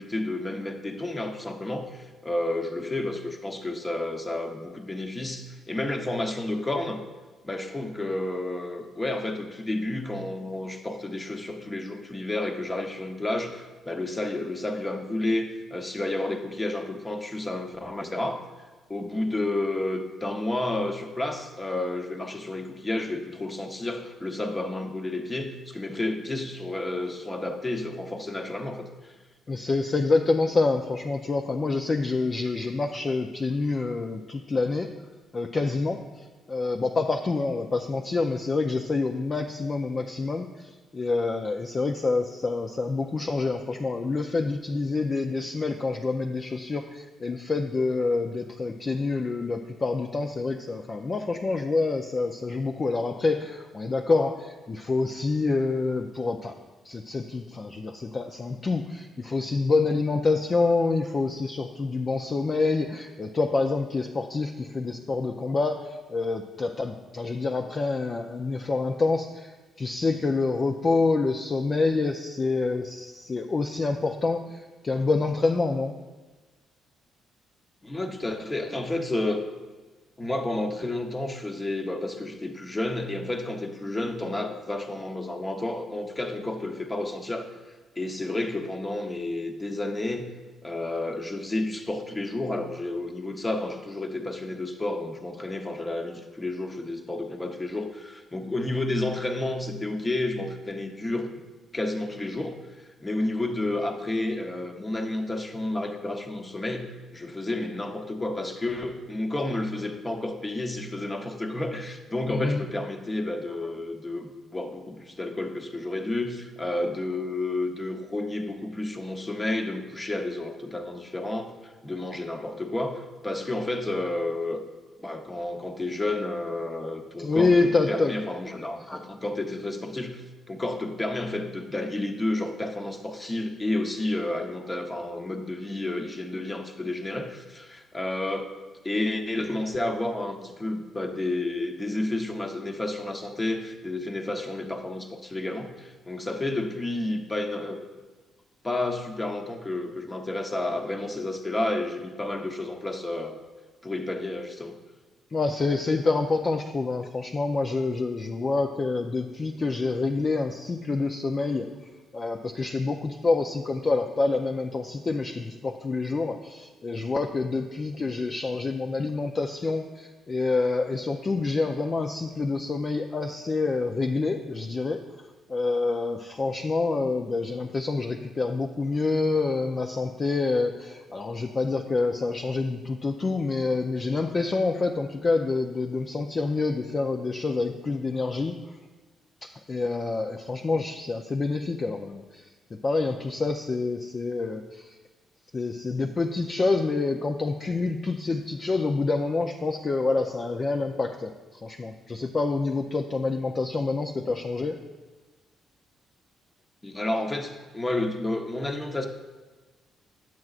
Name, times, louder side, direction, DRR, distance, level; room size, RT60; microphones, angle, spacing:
voice 1, 0.0-7.0 7.4-18.4 18.9-29.1 77.8-79.4 80.2-87.5 88.0-90.3 90.6-101.3 101.7-124.6 125.0-130.2 130.5-138.5 138.8-147.8 148.6-153.4 153.8-154.8 206.8-209.1, left 2 dB, 20° left, 4 dB, 0.9 m, -31 dB
voice 2, 29.5-34.9 35.3-56.5 56.8-76.0 112.3-112.6 127.2-128.1 155.3-161.7 162.1-175.0 175.5-188.6 189.4-195.0 195.5-204.8, left 3 dB, 35° left, 4 dB, 0.4 m, -27 dB
9.3 x 7.6 x 2.4 m, 1.3 s
cardioid pair, 90°, 0 cm